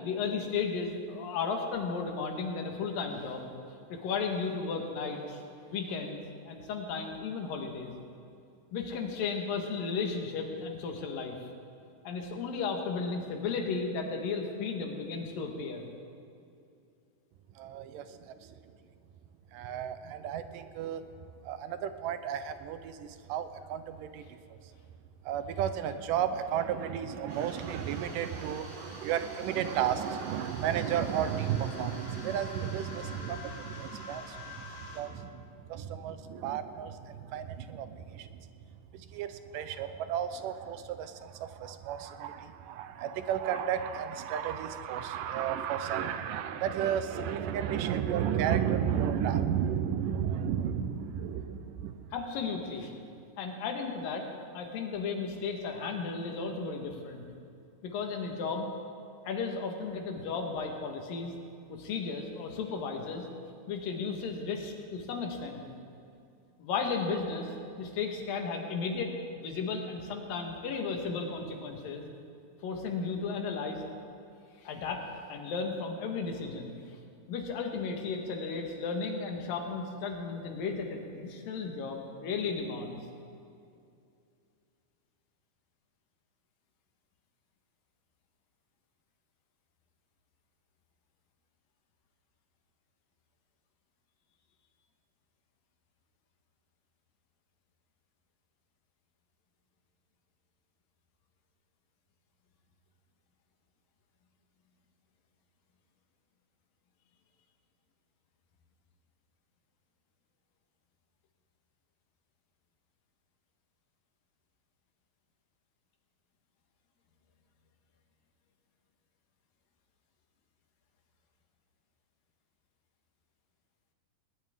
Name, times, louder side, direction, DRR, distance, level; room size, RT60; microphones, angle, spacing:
voice 1, 0.0-3.5 3.9-5.4 5.7-7.9 8.7-11.4 12.0-15.9 52.1-52.9 53.4-54.3 54.5-57.2 57.8-58.7 59.2-61.3 61.7-63.3 63.7-65.8 66.6-72.1 72.6-73.8 74.6-76.7 77.3-83.0, left 4 dB, 90° left, 2 dB, 3.2 m, -34 dB
voice 2, 17.6-18.5 19.5-21.0 21.4-24.2 24.5-24.6 25.3-38.3 38.9-52.0, right 9 dB, 85° right, 10 dB, 2.3 m, -33 dB
sound 1, 27.3-35.0, left 2 dB, 45° left, 4.7 m, -47 dB
20.0 x 19.5 x 3.7 m, 2.5 s
omnidirectional pair, 3.9 m